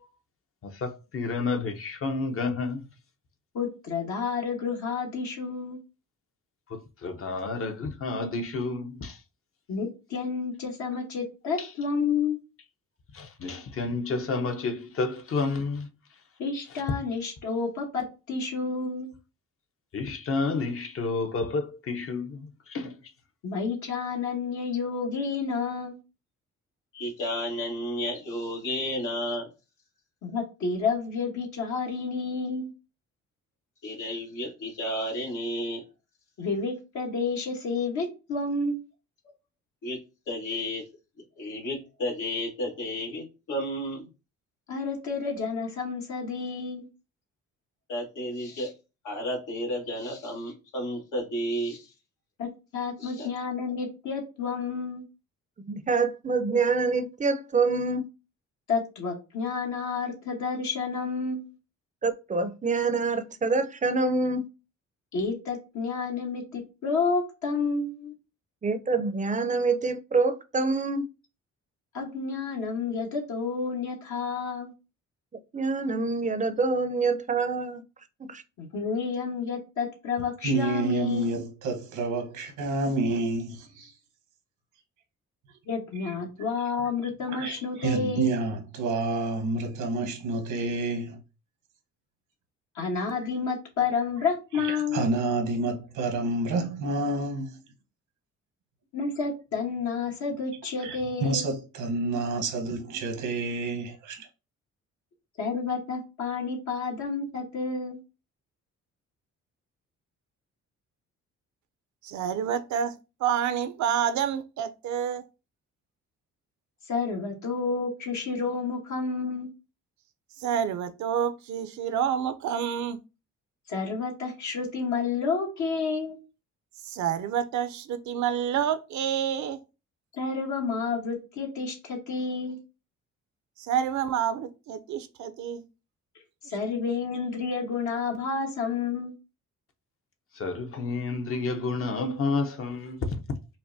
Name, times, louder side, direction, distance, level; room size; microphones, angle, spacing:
voice 1, 0.6-2.9 6.7-9.2 11.6-11.7 13.1-15.9 16.7-17.0 19.9-23.1 140.3-143.2, left 3 dB, 45° left, 0.7 m, -30 dB
voice 2, 3.5-5.8 9.7-12.4 16.4-19.1 23.4-26.0 30.2-32.7 36.4-38.8 44.7-46.9 52.4-52.5 52.7-55.0 58.7-61.5 65.1-68.1 71.9-74.7 78.6-81.4 85.7-88.4 92.7-95.0 98.9-101.5 105.4-108.0 116.9-119.5 123.7-126.2 130.1-132.6 136.4-139.1, left 4 dB, 70° left, 1.3 m, -30 dB
voice 3, 26.9-29.5 33.8-35.8 39.8-40.0 40.3-40.8 41.4-44.1 47.9-48.7 49.0-51.9 53.0-53.3, equal, 90° left, 1.7 m, -32 dB
voice 4, 55.7-58.1 62.0-64.5 68.6-71.0 75.5-77.8 78.3-78.4, right 4 dB, 25° right, 0.5 m, -26 dB
voice 5, 80.4-83.9 86.0-86.1 87.3-91.2 94.5-97.6 100.8-104.3, right 2 dB, 90° right, 1.1 m, -29 dB
voice 6, 112.0-115.2 120.4-123.0 126.8-129.6 133.6-135.6, right 8 dB, 70° right, 0.6 m, -28 dB
5.5 x 2.1 x 2.6 m
cardioid pair, 90°, 30 cm